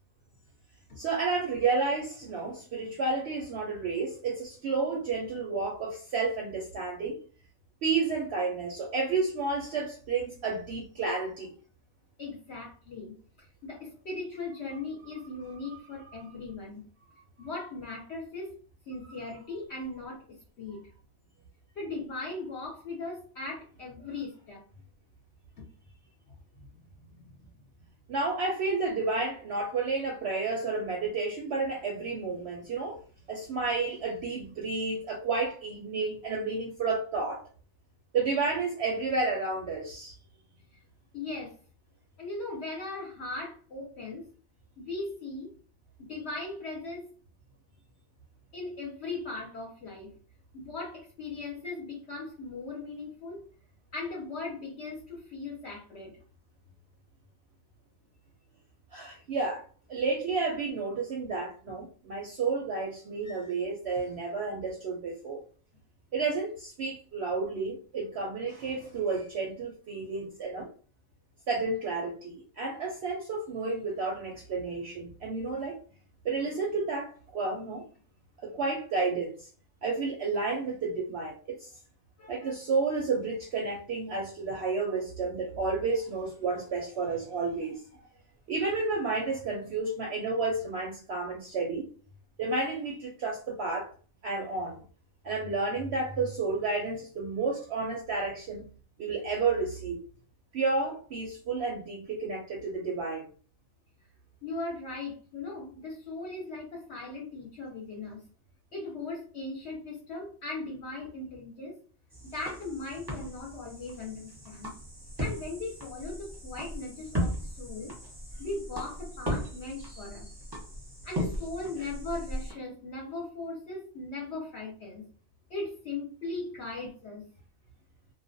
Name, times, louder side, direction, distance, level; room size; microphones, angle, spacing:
voice 1, 1.0-7.2 7.8-11.5 28.1-33.0 33.3-37.4 38.1-40.1 58.9-59.6 59.9-65.4 66.1-70.7 71.5-75.8 76.2-77.8 78.4-79.5 79.8-81.7 82.3-87.8 88.5-91.9 92.4-93.9 94.2-94.8 95.2-98.7 99.0-100.0 100.5-103.2 119.8-120.3, right 4 dB, 65° right, 0.7 m, -31 dB
voice 2, 12.2-16.8 17.4-18.6 18.9-20.2 20.6-20.8 21.8-24.6 26.6-26.9 27.2-27.3 41.1-41.5 42.2-44.3 44.8-45.5 46.1-47.1 48.5-50.1 50.5-53.4 53.9-56.2 82.2-82.5 104.4-108.2 108.7-111.8 112.3-114.7 115.2-117.9 118.4-120.3 121.0-125.1 125.5-127.3, left 3 dB, 60° left, 0.8 m, -38 dB
sound 1, 112.1-122.5, equal, 25° right, 0.7 m, -37 dB
2.3 x 2.1 x 2.5 m
omnidirectional pair, 1.4 m